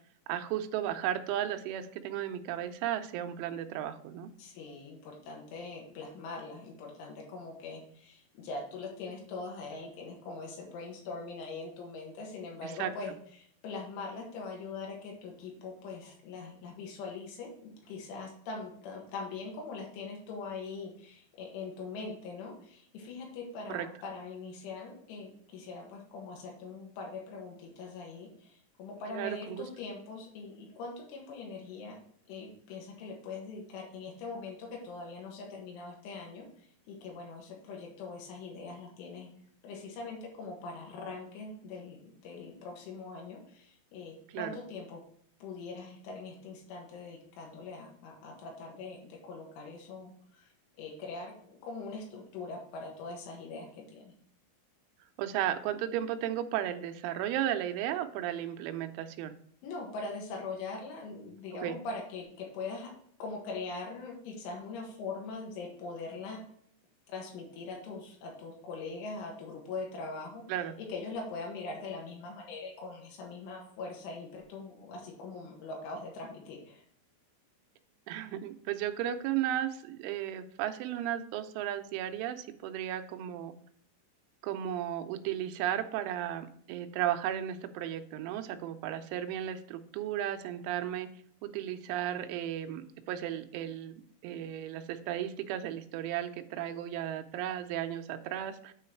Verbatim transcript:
a justo bajar todas las ideas que tengo de mi cabeza hacia un plan de trabajo, ¿no? Sí, importante plasmarlas, importante como que ya tú las tienes todas ahí, tienes como ese brainstorming ahí en tu mente, sin embargo, pues Exacto. plasmarlas te va a ayudar a que tu equipo pues las, las visualice, quizás tan, tan, tan bien como las tienes tú ahí eh, en tu mente, ¿no? Y fíjate, para, Correcto. para iniciar, eh, quisiera pues como hacerte un par de preguntitas ahí, como para Claro, medir con tus gusto. tiempos y, y cuánto tiempo y energía eh, piensas que le puedes dedicar en este momento que todavía no se ha terminado este año y que, bueno, ese proyecto o esas ideas las tienes precisamente como para arranque del, del próximo año? Eh, Claro. ¿cuánto tiempo pudieras estar en este instante dedicándole a, a- a tratar de, de colocar eso, eh, crear como una estructura para todas esas ideas que tienes? O sea, ¿cuánto tiempo tengo para el desarrollo de la idea o para la implementación? No, para desarrollarla, mm, digamos, Okey, para que, que puedas como crear quizás una forma de poderla transmitir a tus, a tus colegas, a tu grupo de trabajo, claro. y que ellos la puedan mirar de la misma manera y con esa misma fuerza e ímpetu, así como lo acabas de transmitir. Pues yo creo que unas, eh, fácil, unas dos horas diarias sí podría como como utilizar para, eh, trabajar en este proyecto, ¿no? O sea, como para hacer bien la estructura, sentarme, utilizar, em, pues, el el, eh, las estadísticas, el historial que traigo ya de atrás, de años atrás,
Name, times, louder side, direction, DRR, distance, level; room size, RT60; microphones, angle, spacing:
voice 1, 0.3-4.3 12.6-12.9 23.7-23.9 29.1-29.7 44.3-44.6 55.2-59.4 61.6-61.8 70.5-70.7 78.1-83.5 84.4-91.1 91.4-98.7, right 11 dB, 85° right, 8 dB, 3.1 m, -34 dB
voice 2, 4.4-32.0 32.3-39.3 39.6-45.0 45.4-50.5 50.8-54.2 59.6-62.9 63.2-66.4 67.1-70.5 70.8-76.8, left 3 dB, 85° left, 0 dB, 3.9 m, -42 dB
9.1 x 3.9 x 4.4 m, 0.63 s
omnidirectional pair, 5.4 m